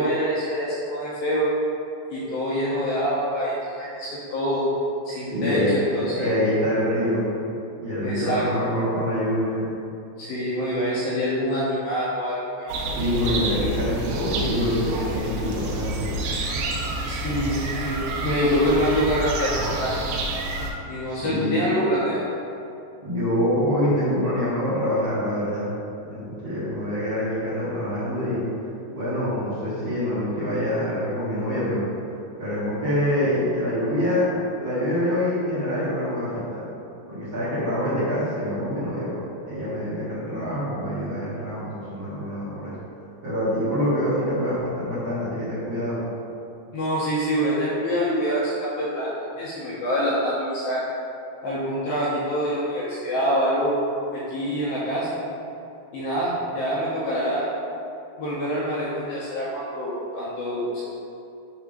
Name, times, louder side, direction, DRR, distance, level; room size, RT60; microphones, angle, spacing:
voice 1, 0.0-1.5 2.1-4.6 5.1-6.3 8.0-8.5 10.2-12.8 17.1-19.9 20.9-22.2 46.7-49.1 49.4-50.8 51.4-53.8 54.1-55.2 55.9-57.5 58.2-60.8, equal, 75° left, -8 dB, 2.4 m, -25 dB
voice 2, 5.3-7.4 7.8-9.7 12.8-16.1 21.1-21.5 23.0-25.7 26.0-28.4 28.9-31.8 32.4-36.6 37.1-42.7 43.2-46.0, equal, 75° right, -13 dB, 1.1 m, -25 dB
sound 1, 12.7-20.7, right 2 dB, 90° right, 3.1 m, -28 dB
7.0 x 3.6 x 4.9 m, 2.7 s
omnidirectional pair, 5.1 m